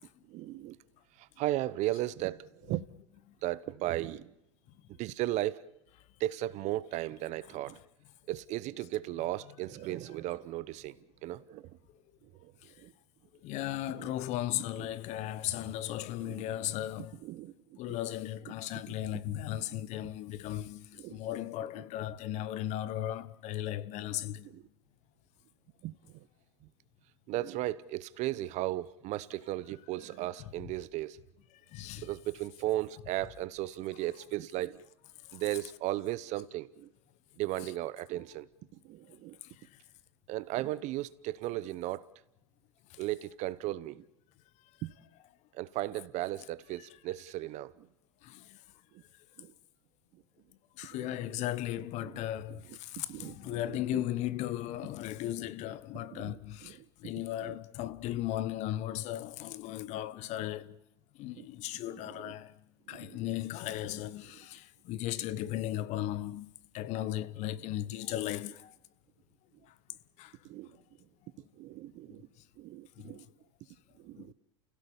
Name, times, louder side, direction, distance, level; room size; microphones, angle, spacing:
voice 1, 0.3-0.8 1.2-2.8 3.4-4.3 5.0-5.6 6.2-7.8 8.3-11.7 12.4-12.5 12.8-12.9 13.9-14.1 14.8-14.9 16.2-16.5 17.2-17.9 18.5-18.6 20.0-20.1 21.0-21.2 24.4-24.6 25.8-26.2 27.3-31.2 32.0-34.8 35.3-36.9 37.4-38.5 38.8-39.4 40.3-42.0 43.0-44.0 44.8-44.9 45.5-47.9 49.4-49.5 50.9-51.4 52.0-52.2 52.5-52.8 53.1-54.0 55.9-56.9 57.4-57.6 59.8-59.9 61.4-61.5 62.0-62.3 62.9-63.2 70.4-70.8 71.6-72.3 72.6-73.3 74.0-74.3, right 15 dB, 55° right, 0.9 m, -36 dB
voice 2, 13.4-17.2 17.8-24.5 31.7-32.1 48.2-48.6 50.8-60.7 61.2-62.5 62.9-68.7 70.2-70.3 73.0-73.2 74.2-74.3, left 13 dB, 55° left, 1.0 m, -36 dB
30.0 x 16.5 x 7.1 m
hypercardioid pair, 95°, 15 cm